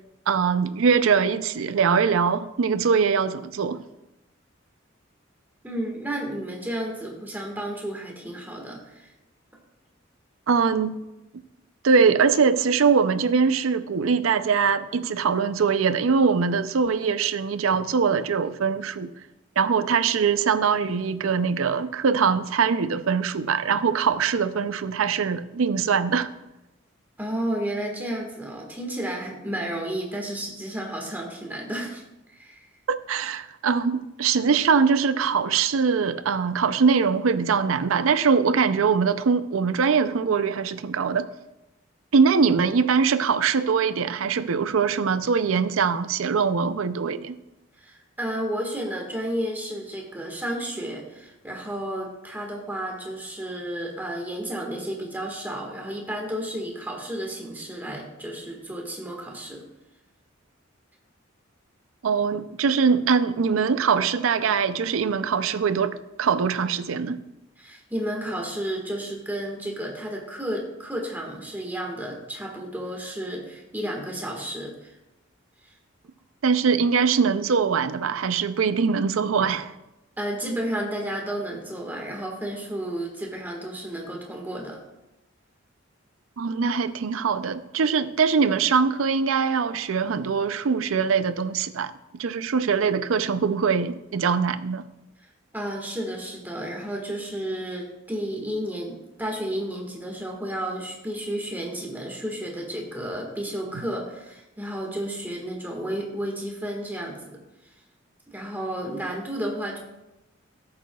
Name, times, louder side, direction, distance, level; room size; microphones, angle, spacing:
voice 1, 0.3-3.8 10.5-11.0 11.8-19.1 19.6-26.3 32.9-41.3 42.1-47.4 62.0-67.2 76.4-79.7 86.4-91.9 92.2-94.9, right 5 dB, 90° right, 0.5 m, -22 dB
voice 2, 5.6-9.1 27.2-32.0 32.3-32.7 47.8-59.6 67.6-75.0 80.2-84.8 95.5-107.4 108.3-109.8, right 1 dB, 10° right, 1.6 m, -32 dB
14.0 x 7.6 x 2.3 m
head